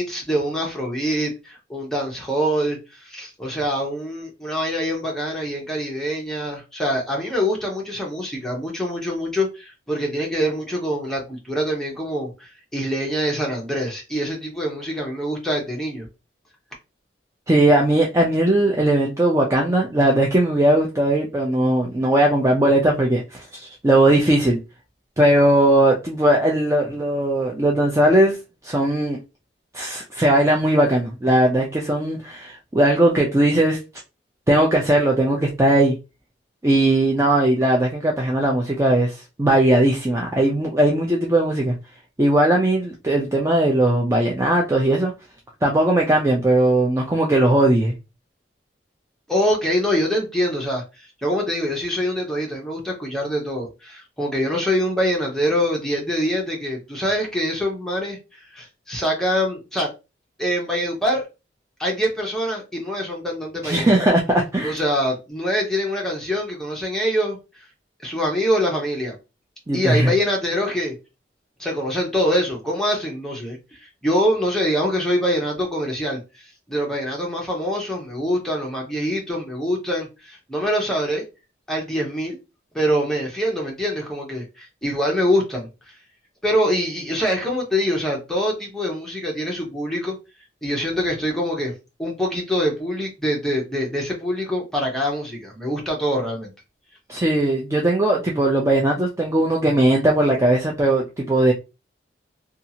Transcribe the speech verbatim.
de un afrobeat, un dancehall, o sea, un, una vaina bien bacana, bien caribeña. O sea, a mí me gusta mucho esa música, mucho, mucho, mucho, porque tiene que ver mucho con la cultura también como isleña de San Andrés. Y ese tipo de música a mí me gusta desde niño. Sí, a mí, a mí el, el evento de Wakanda, la verdad es que me hubiera gustado ir, pero no, no voy a comprar boletas porque lo veo difícil. Pero, tipo, el- lo- lo- los danzales son, se bailan muy bacano. La verdad es que son algo que tú dices, tengo que hacerlo, tengo que estar ahí. Y no, y la verdad es que en Cartagena la música es variadísima, hay, mu- hay mucho tipo de música. Igual a mí el, el tema de los vallenatos y eso, tampoco me cambian, pero no es como que los odie. Ok, no, yo te entiendo, o sea, yo como te digo, yo sí soy un de todito, a mí me gusta escuchar de todo. Como que yo no soy un vallenatero diez de diez de que tú sabes que esos manes sacan, o sea, en Valledupar hay diez personas y nueve son cantantes vallenatos. O sea, nueve tienen una canción que conocen ellos, sus amigos, la familia. Y hay Literal. vallenateros que se conocen todo eso. ¿Cómo hacen? No sé. Yo, no sé, digamos que soy vallenato comercial. De los vallenatos más famosos, me gustan, los más viejitos, me gustan. No me los sabré al diez mil, pero me defiendo, ¿me entiendes? Como que igual me gustan. Pero, y, y, o sea, es como te digo, o sea, todo tipo de música tiene su público y yo siento que estoy como que un poquito de, public, de, de, de, de ese público para cada música. Me gusta todo realmente. Sí, yo tengo, tipo, los vallenatos, tengo uno que me entra por la cabeza, pero tipo de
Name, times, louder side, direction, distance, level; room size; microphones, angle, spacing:
voice 1, 0.0-16.1 49.3-58.2 58.5-59.9 60.4-61.2 61.8-64.0 64.6-67.4 68.0-69.1 69.7-70.9 71.6-81.2 81.7-82.4 82.7-85.7 86.4-90.2 90.6-91.7 92.0-96.5, equal, 5° left, 0.8 m, -24 dB
voice 2, 17.5-24.6 25.2-28.4 28.6-29.2 29.7-33.8 34.5-35.9 36.6-41.7 42.2-45.1 45.6-47.9 63.6-64.8 69.7-70.1 97.1-101.5, right 1 dB, 15° right, 0.4 m, -18 dB
2.7 x 2.4 x 2.8 m
head